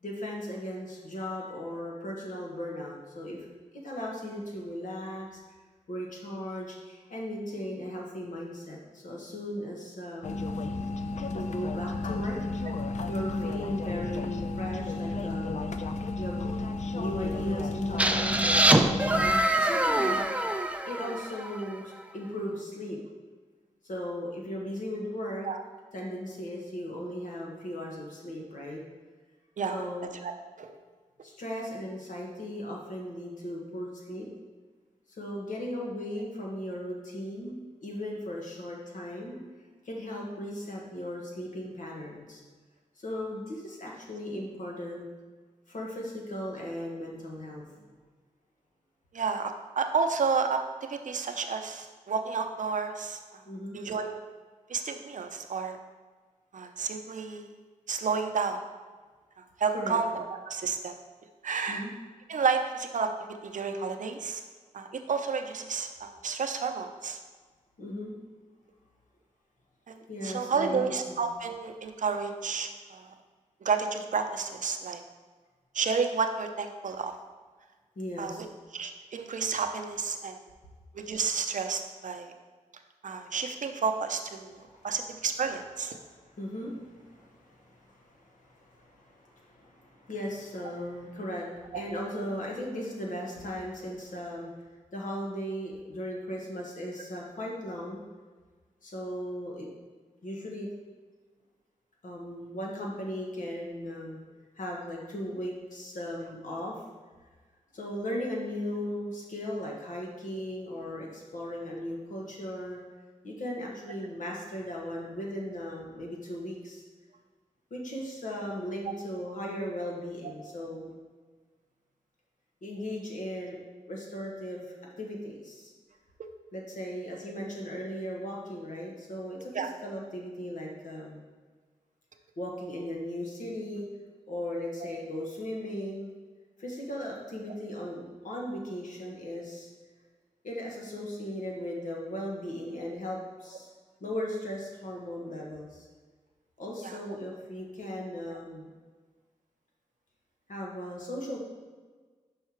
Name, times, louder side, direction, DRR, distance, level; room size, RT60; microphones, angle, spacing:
voice 1, 0.0-3.4 3.7-5.4 5.9-10.3 11.3-12.4 13.1-15.6 16.2-16.5 16.9-18.5 19.0-20.3 20.8-23.0 23.8-25.5 25.9-28.8 29.7-30.1 31.2-34.3 35.1-37.6 37.8-39.4 39.8-42.4 43.0-45.1 45.7-47.8 53.4-53.8 59.7-60.0 61.7-61.9 67.8-68.1 70.1-71.2 77.9-78.4 84.7-84.9 86.0-94.6 94.9-98.0 98.8-99.7 100.2-100.7 102.0-104.2 104.6-106.8 107.7-112.8 113.2-116.8 117.7-120.9 122.6-123.6 123.9-124.7 125.0-125.7 126.5-131.2 132.4-133.9 134.3-136.1 136.6-139.7 140.4-143.7 144.0-145.9 146.6-148.7 150.5-151.4, equal, 80° left, -2 dB, 1.5 m, -37 dB
sound 1, 10.2-19.4, left 2 dB, 60° left, 0.5 m, -32 dB
sound 2, 18.0-21.7, right 1 dB, 10° right, 0.4 m, -25 dB
voice 2, 29.6-29.9 30.2-30.3 30.6-30.7 49.1-53.4 53.7-54.3 54.7-55.8 56.5-57.6 57.9-58.6 59.6-61.0 61.4-61.8 62.3-64.4 64.7-67.2 69.9-73.1 73.6-75.0 75.7-77.1 78.2-78.3 78.7-80.4 80.9-82.3 83.0-86.0 91.7-91.8 129.5-129.7 146.8-147.0, right 5 dB, 75° right, 6 dB, 0.6 m, -31 dB
5.7 x 5.5 x 4.5 m, 1.4 s
wide cardioid pair, 70°, 13 cm